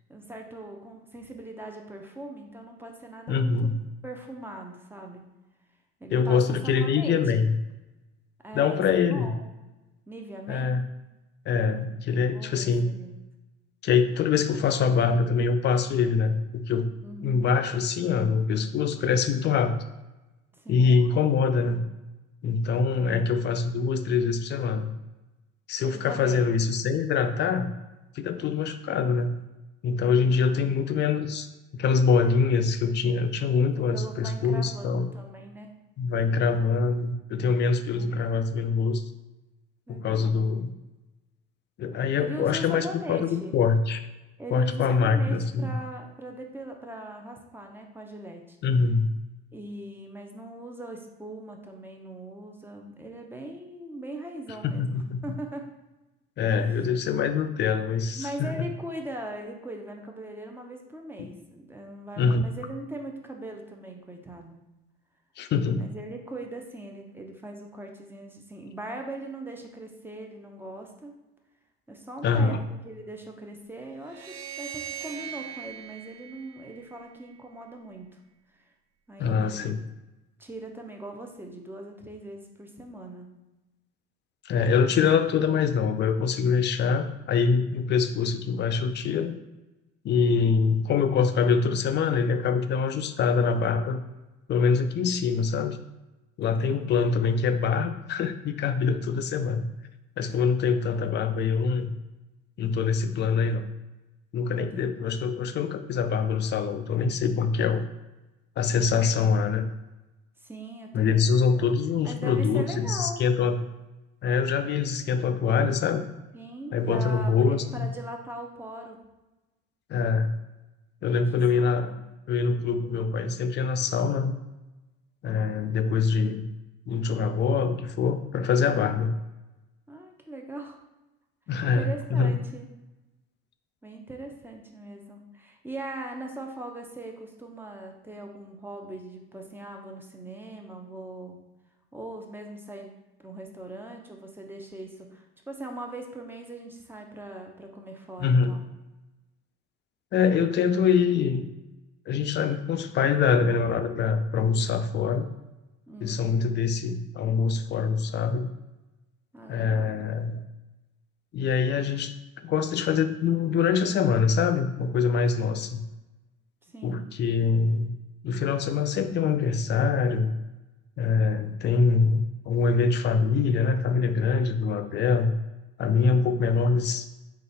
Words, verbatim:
um certo com sensibilidade a perfume, então não pode ser nada muito Uhum. perfumado, sabe? Ele Eu passa gosto daquele Nivea sabonete. Man. Dá um É, esse pra é ele. bom. Nivea Man? É, é, que ele é, Vou tipo ver assim, se. que aí toda vez que eu faço a barba também eu passo ele, né? Porque eu, Uhum. embaixo, assim, ó, no pescoço, cresce muito rápido. E Sim. incomoda, né? Então, é que eu faço duas, três vezes por semana. Se eu ficar Fica fazendo bem. isso sem hidratar, fica tudo machucado, né? Então, hoje em dia eu tenho muito menos aquelas bolinhas que eu tinha. Eu tinha muito antes do Pelo vai pescoço e encravando tal. também, né? Vai encravando. Eu tenho menos pelos Uhum. encravados também no rosto, por causa Legal. do... Aí Ele eu acho usa que é mais por causa do sabonete. corte. Ele Corte usa com a máquina, sabonete assim. pra, pra, depilar, pra raspar, né? Com a Gillette. Uhum. E, mas não usa espuma também, não usa. Ele é bem, bem raizão mesmo. É, eu devo ser mais Nutella, mas... Mas ele cuida, ele cuida, vai no cabeleireiro uma vez por mês. É, não vai mu- Mas ele Uhum. não tem muito cabelo também, coitado. Mas ele cuida assim, ele, ele faz o cortezinho assim. Barba ele não deixa crescer, ele não gosta. É só uma época Aham. que ele deixou crescer. Eu acho até que combinou com ele, mas ele não, ele fala que incomoda muito. Aí Ah, ele sim. tira também, igual você, de duas a três vezes por semana. É, eu não tiro ela toda mais não. Agora eu consigo deixar. Aí no pescoço aqui embaixo eu tiro. E como eu corto o cabelo toda semana, ele acaba que dá uma ajustada na barba. Pelo menos aqui em cima, sabe? Lá tem um plano também que é barba e cabelo toda semana. Mas como eu não tenho tanta barba, aí eu não, não tô nesse plano aí não. Nunca nem teve. Eu Acho que eu, acho que eu nunca fiz a barba no salão, então nem sei como que é o- a sensação lá, né? Sim, eu Mas eles também usam não. todos os Mas deve ser produtos, eles legal. esquentam a, é, eu já vi eles esquentam a toalha, sabe? Aí Sim, bota no para para rosto. dilatar o poro. É, eu lembro quando eu ia, na, eu ia no clube com meu pai, ele sempre ia na sauna, né, depois de ir jogar bola, o que for, para fazer a barba. Ah, que legal. Interessante. Bem interessante mesmo. E a, na sua folga você costuma ter algum hobby de tipo assim, ah, vou no cinema, vou. Ou mesmo sair para um restaurante, ou você deixa isso. Tipo assim, uma vez por mês a gente sai pra, pra comer fora e tal. Uhum. É, eu tento ir. A gente vai com os pais da, da minha namorada para almoçar fora. Eles são Hum. muito desse almoço fora no sábado. Ah, legal. E aí a gente gosta de fazer no- durante a semana, sabe? Uma coisa mais nossa. Sim. Porque no final de semana sempre tem um aniversário, tem um evento de família, né? Família grande do lado dela. A minha é um pouco menor, mas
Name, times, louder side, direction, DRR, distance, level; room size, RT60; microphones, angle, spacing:
voice 1, 0.1-3.7 4.0-5.2 6.0-7.2 8.4-9.5 10.1-10.8 12.3-13.2 17.0-17.5 20.5-20.9 22.9-23.2 25.8-26.5 30.0-30.8 33.9-35.8 37.9-38.2 39.9-40.4 42.2-43.6 44.4-48.6 49.5-55.7 56.5-56.8 58.1-64.6 65.7-71.1 71.9-72.6 72.9-78.2 79.1-79.7 80.4-83.3 90.2-90.7 96.6-97.2 100.3-100.4 104.5-105.1 110.4-111.6 112.0-113.2 116.3-119.0 121.1-121.2 121.5-122.0 128.7-129.0 129.9-130.8 131.7-132.6 133.8-141.4 141.9-142.9 143.2-148.6 155.9-156.3 159.3-160.0 165.5-165.6 166.6-167.0 176.1-176.6, right 1 dB, 5° right, 2 dB, 0.7 m, -40 dB
voice 2, 3.3-3.8 6.1-7.6 8.5-9.3 10.5-10.8 11.5-12.9 13.8-16.9 17.2-19.8 20.7-21.9 22.4-24.9 25.7-27.7 28.2-29.4 29.8-31.5 31.7-35.1 36.0-39.0 39.9-40.7 41.8-44.0 44.5-45.8 48.6-49.1 54.6-55.3 56.4-58.7 61.2-61.3 62.2-62.5 65.4-65.8 72.2-72.6 79.2-79.8 84.5-89.4 90.0-94.0 94.5-95.8 96.4-99.7 100.2-101.9 102.6-103.6 104.3-107.9 108.6-109.7 110.9-113.6 114.2-116.0 116.7-117.9 119.9-120.3 121.0-121.9 122.3-124.3 125.2-126.5 126.9-129.1 131.5-132.4 148.2-148.6 150.1-151.5 152.1-155.3 156.0-158.5 159.5-160.4 161.3-162.1 162.4-165.8 166.8-167.9 168.2-170.3 171.0-175.3 175.8-177.1, left 5 dB, 40° left, 9 dB, 0.4 m, -24 dB
sound 1, 74.0-77.3, right 9 dB, 85° right, 0.6 m, -40 dB
3.9 x 2.5 x 4.0 m, 1.0 s
hypercardioid pair, 75°, 29 cm